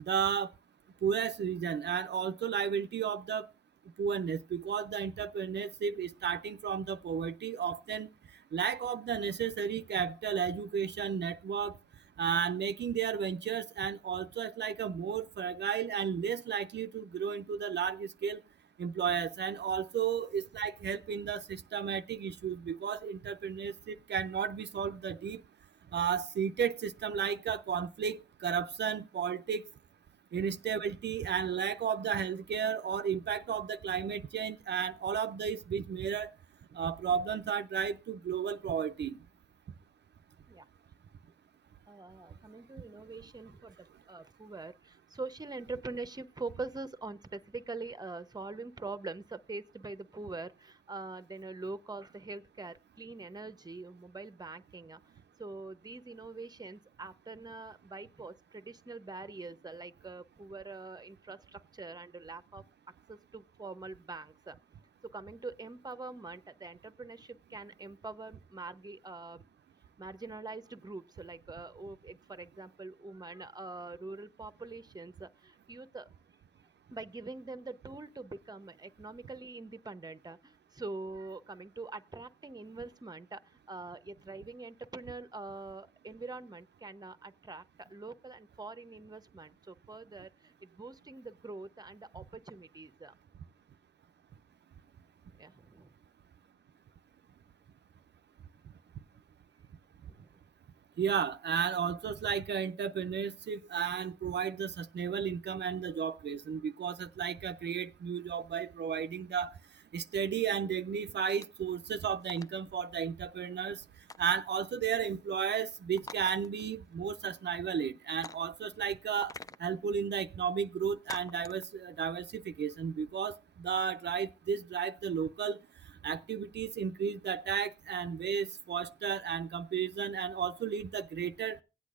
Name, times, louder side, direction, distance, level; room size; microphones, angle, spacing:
voice 1, 0.1-0.5 1.0-3.5 4.0-8.1 8.5-11.7 12.2-18.4 18.8-25.4 25.9-29.6 30.3-36.3 36.7-39.2 101.0-109.5 109.9-113.8 114.2-119.3 119.6-125.6 126.0-131.6, right 7 dB, 70° right, 0.5 m, -33 dB
voice 2, 41.9-55.0 55.4-62.6 63.1-64.6 65.1-69.5 70.0-76.1 76.9-93.1 95.4-95.9 100.1-100.3, right 3 dB, 20° right, 0.7 m, -44 dB
sound 1, 111.3-111.6 112.2-112.5 114.1-114.4 115.9-116.6 116.9-117.0 118.2-118.5 119.2-119.7 121.1-121.6, left 3 dB, 20° left, 0.4 m, -46 dB
17.5 x 8.3 x 2.4 m
cardioid pair, 55°, 18 cm